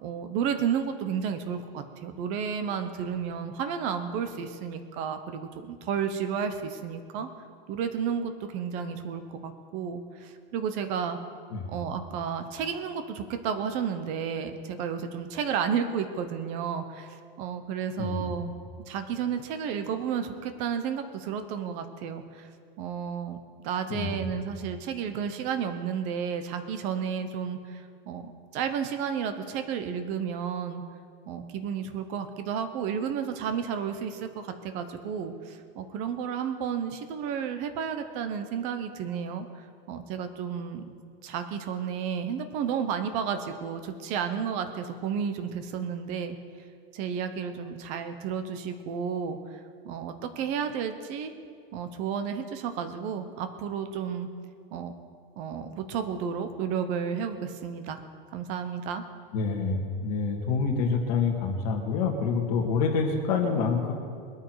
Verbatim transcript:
어 노래 듣는 것도 굉장히 좋을 것 같아요. 노래만 들으면 화면을 안 볼 수 있으니까 그리고 좀 덜 지루할 수 있으니까 노래 듣는 것도 굉장히 좋을 것 같고 그리고 제가 어 음. 아까 책 읽는 것도 좋겠다고 하셨는데 제가 요새 좀 책을 안 읽고 있거든요. 어 그래서 음. '자기 전에 책을 읽어 보면 좋겠다.'는 생각도 들었던 것 같아요. 어 낮에는 음. 사실 책 읽을 시간이 없는데 자기 전에 좀 어 짧은 시간이라도 책을 읽으면 어 기분이 좋을 것 같기도 하고 읽으면서 잠이 잘 올 수 있을 것 같아 가지고 어 그런 거를 한번 시도를 해 봐야겠다는 생각이 드네요. 어 제가 좀 자기 전에 핸드폰을 너무 많이 봐 가지고 좋지 않은 것 같아서 고민이 좀 됐었는데 제 이야기를 좀 잘 들어 주시고 어 어떻게 해야 될지 어 조언을 해 주셔 가지고 앞으로 좀 어 어 고쳐 보도록 노력을 해 보겠습니다. 감사합니다. 네. 네. 도움이 되셨다니 감사하고요. 그리고 또 오래된 습관인 만큼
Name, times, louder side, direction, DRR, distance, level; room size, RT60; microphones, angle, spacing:
voice 1, 0.0-7.3 7.7-11.2 11.7-18.5 18.9-22.5 22.8-23.4 23.6-30.8 31.3-41.0 41.2-46.4 46.9-49.4 49.8-51.3 51.7-54.3 54.7-54.9 55.4-58.0 58.3-59.0, right 7 dB, 25° right, 8 dB, 0.8 m, -32 dB
voice 2, 23.9-24.2 59.3-63.9, left 5 dB, 40° left, 2 dB, 2.0 m, -27 dB
23.0 x 9.0 x 4.7 m, 2.2 s
supercardioid pair, 180°, 29 cm